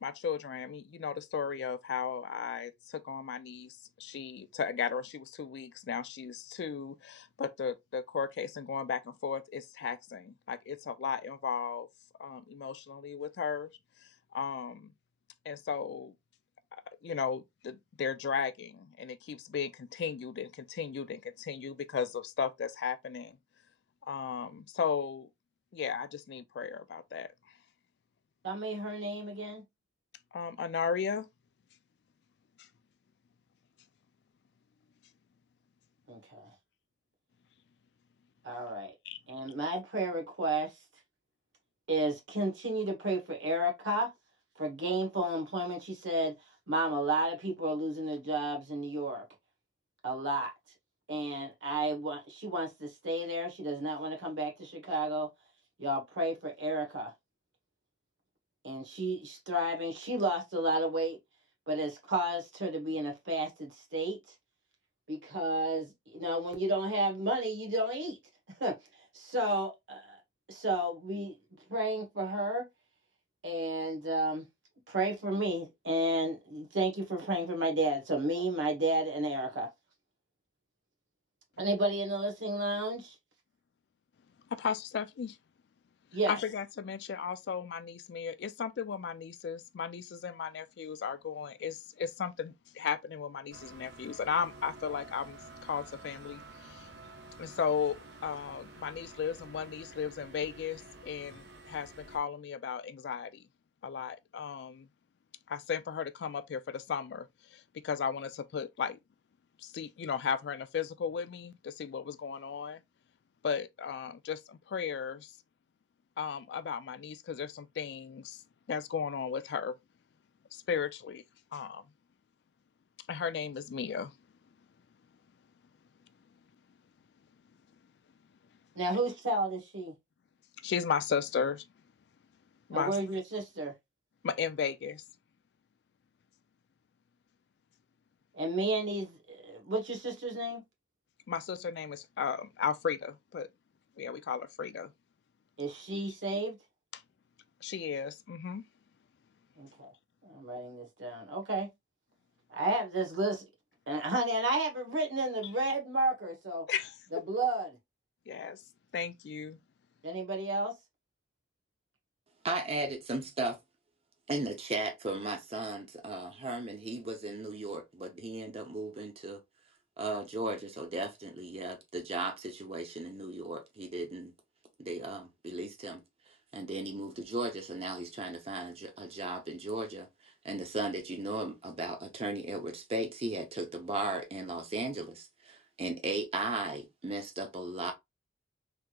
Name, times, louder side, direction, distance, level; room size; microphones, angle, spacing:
voice 1, 0.0-11.9 12.2-13.7 14.3-14.9 15.5-16.1 16.9-23.4 24.1-25.3 25.7-27.3 30.3-31.3 39.1-39.2 84.5-85.4 86.3-96.9 97.4-103.4 103.8-104.9 105.5-109.0 109.6-112.8 113.4-115.3 116.2-118.4 118.7-119.8 120.5-121.2 121.5-121.8 123.1-124.1 130.6-131.7 132.7-133.0 134.2-135.0 141.3-143.5 144.0-144.9 146.9-147.0 147.6-148.6 156.7-157.0 158.3-158.6 158.9-159.6, left 6 dB, 65° left, 0.3 m, -35 dB
voice 2, 28.4-29.6 36.1-36.5 38.4-38.9 39.3-40.7 41.9-44.1 44.6-46.3 46.7-49.2 50.0-50.5 51.1-55.3 55.8-57.1 58.6-61.2 61.7-64.2 65.1-68.2 68.6-68.8 69.1-70.2 70.5-71.3 71.7-72.7 73.4-74.4 74.9-79.7 81.6-83.1 86.1-86.4 128.7-129.9 132.7-133.7 138.3-140.6 145.6-146.6 149.6-149.9 150.2-151.7 152.5-153.5 153.9-156.6 157.3-157.8 160.0-160.7, right 1 dB, 90° right, 1.1 m, -32 dB
sound 1, 93.5-102.2, right 2 dB, 65° right, 0.9 m, -51 dB
voice 3, 162.4-163.6 164.3-169.4 170.0-174.3 174.8-176.0 176.5-187.9, right 2 dB, 30° right, 0.6 m, -36 dB
3.4 x 2.9 x 2.2 m
head